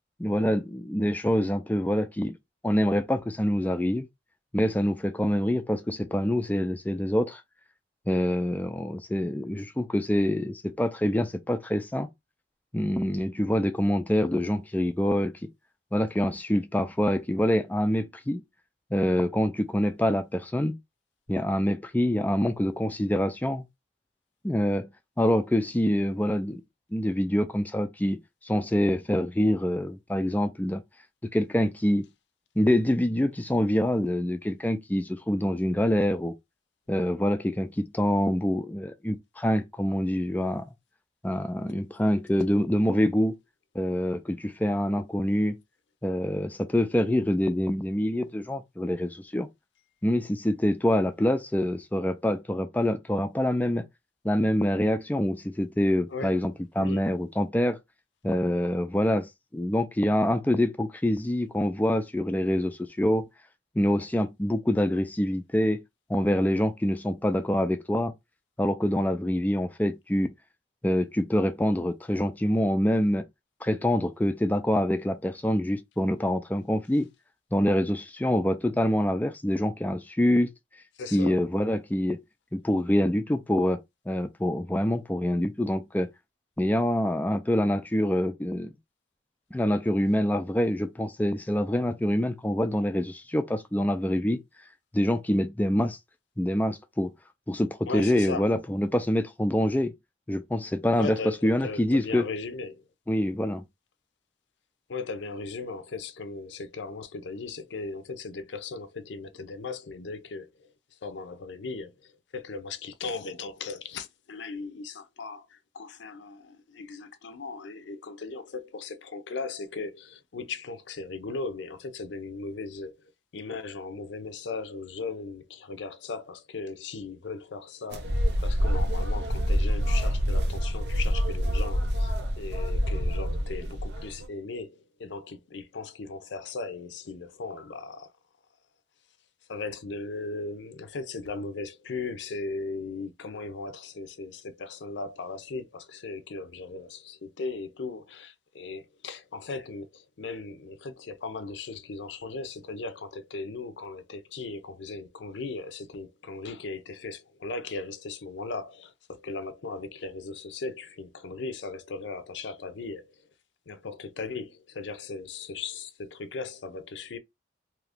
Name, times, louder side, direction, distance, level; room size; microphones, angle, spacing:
voice 1, 0.2-2.3 2.6-4.1 4.5-7.4 8.1-12.1 12.7-15.3 15.9-18.4 18.9-20.8 21.3-23.7 24.4-24.9 25.2-26.6 26.9-30.8 31.3-32.1 32.6-36.3 36.9-40.6 41.2-43.4 43.7-45.6 46.0-49.5 50.0-53.9 54.2-57.8 58.2-63.3 63.8-65.8 66.1-68.1 68.6-70.3 70.8-73.3 73.6-77.1 77.5-80.5 81.1-82.2 82.5-83.8 84.1-86.1 86.6-88.7 89.5-94.4 94.9-96.0 96.4-97.1 97.5-99.9 100.3-101.2 101.4-102.2 103.1-103.7, left 1 dB, 10° left, 0.3 m, -26 dB
voice 2, 56.8-57.1 81.0-81.4 97.9-98.5 101.0-102.8 104.9-110.7 111.0-123.0 123.3-138.1 139.5-163.1 163.7-167.2, left 4 dB, 75° left, 0.5 m, -37 dB
sound 1, 127.9-134.2, equal, 65° right, 0.8 m, -26 dB
2.8 x 2.4 x 3.4 m
head